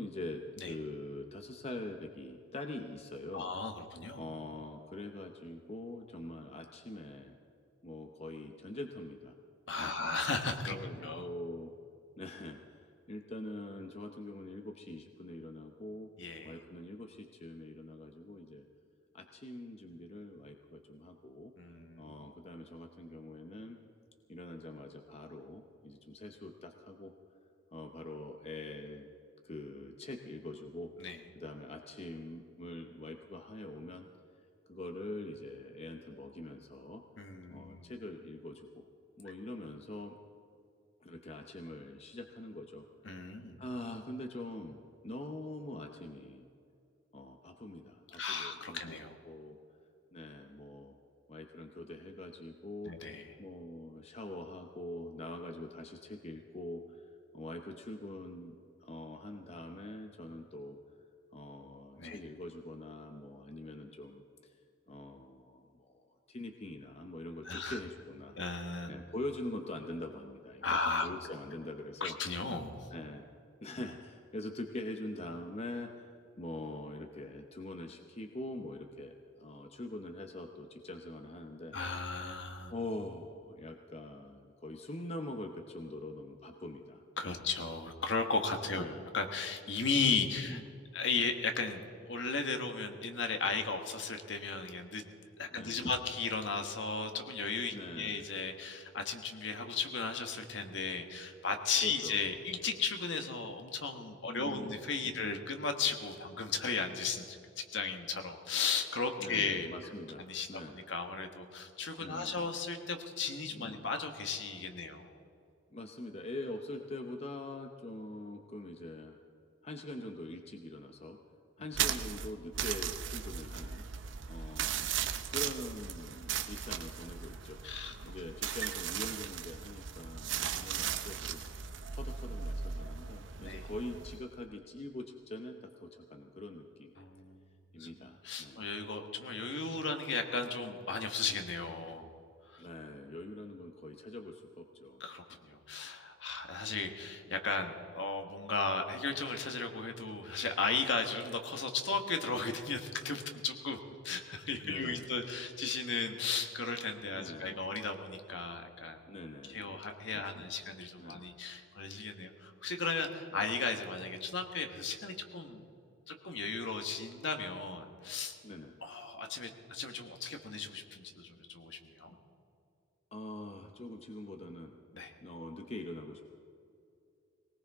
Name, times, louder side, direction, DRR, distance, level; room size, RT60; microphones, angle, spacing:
voice 1, 0.0-3.5 4.2-7.4 7.8-9.4 9.8-10.1 10.6-11.7 12.2-16.1 16.4-18.7 19.1-21.5 22.0-23.8 24.3-27.1 27.7-29.1 29.4-34.1 34.7-37.0 37.5-38.9 39.2-40.1 41.0-43.3 43.6-46.5 47.1-49.6 50.1-50.9 51.3-58.5 58.8-60.8 61.3-64.5 64.9-68.4 68.9-72.2 72.9-73.2 73.6-81.8 82.7-87.5 88.7-89.0 90.4-90.6 95.5-96.0 97.7-98.2 101.8-102.4 104.3-104.8 105.0-105.2 109.2-110.8 112.0-112.5 113.5-113.9 115.7-119.2 119.6-121.2 121.6-123.8 124.3-124.9 125.3-127.6 128.0-131.4 131.9-136.9 137.7-138.7 142.6-145.0 145.3-145.4 154.6-155.1 157.1-157.6 159.1-159.8 160.1-161.3 168.4-168.8 173.1-174.7 175.2-176.3, left 1 dB, 30° left, 5 dB, 0.8 m, -44 dB
voice 2, 3.3-4.2 9.7-11.2 16.2-16.6 21.6-22.0 31.0-31.2 37.2-37.9 43.0-43.6 48.1-49.2 52.8-53.3 62.0-62.2 67.4-67.8 68.4-68.9 70.6-71.1 72.0-72.9 81.7-82.7 87.2-90.6 90.9-95.0 95.4-109.7 110.2-110.5 110.7-115.1 127.6-127.9 130.4-130.7 131.0-131.1 133.4-133.6 137.0-137.4 137.8-137.9 138.2-142.1 142.5-142.7 145.0-153.8 154.0-159.0 159.5-165.7 166.1-168.3 168.8-172.1 174.9-175.1, left 4 dB, 65° left, 6 dB, 1.4 m, -36 dB
sound 1, 121.7-134.2, right 8 dB, 70° right, 0.8 m, -37 dB
20.0 x 19.0 x 3.6 m, 2.5 s
head